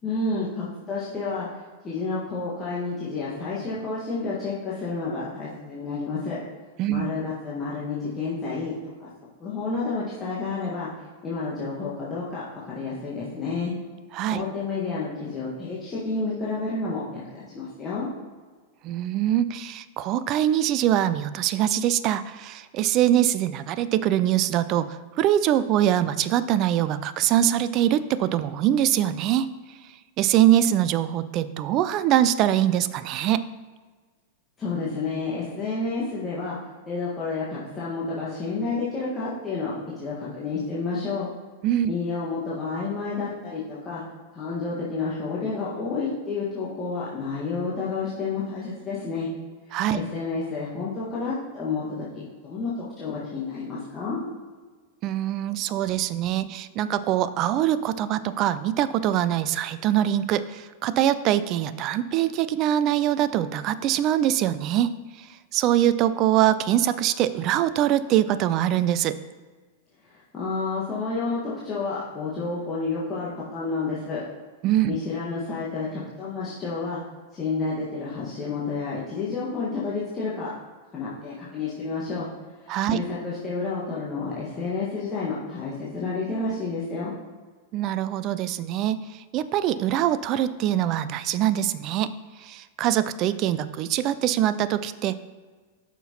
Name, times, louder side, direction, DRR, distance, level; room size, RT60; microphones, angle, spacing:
voice 1, 0.0-6.4 6.9-8.7 9.0-9.1 9.4-10.9 11.2-13.7 14.3-18.1 34.6-36.6 36.9-41.3 41.9-44.0 44.3-49.3 49.9-51.8 52.1-54.2 70.0-74.2 74.8-77.0 77.3-80.5 80.9-82.3 82.6-87.1, left 4 dB, 20° left, -7 dB, 1.4 m, -30 dB
voice 2, 18.8-29.5 30.2-33.4 41.6-41.9 49.7-50.0 55.0-69.2 74.6-75.0 82.7-83.0 87.7-92.1 92.4-95.2, right 11 dB, 35° right, 14 dB, 0.3 m, -23 dB
8.9 x 5.9 x 2.9 m, 1.4 s
figure-of-eight pair, 95°, 0 cm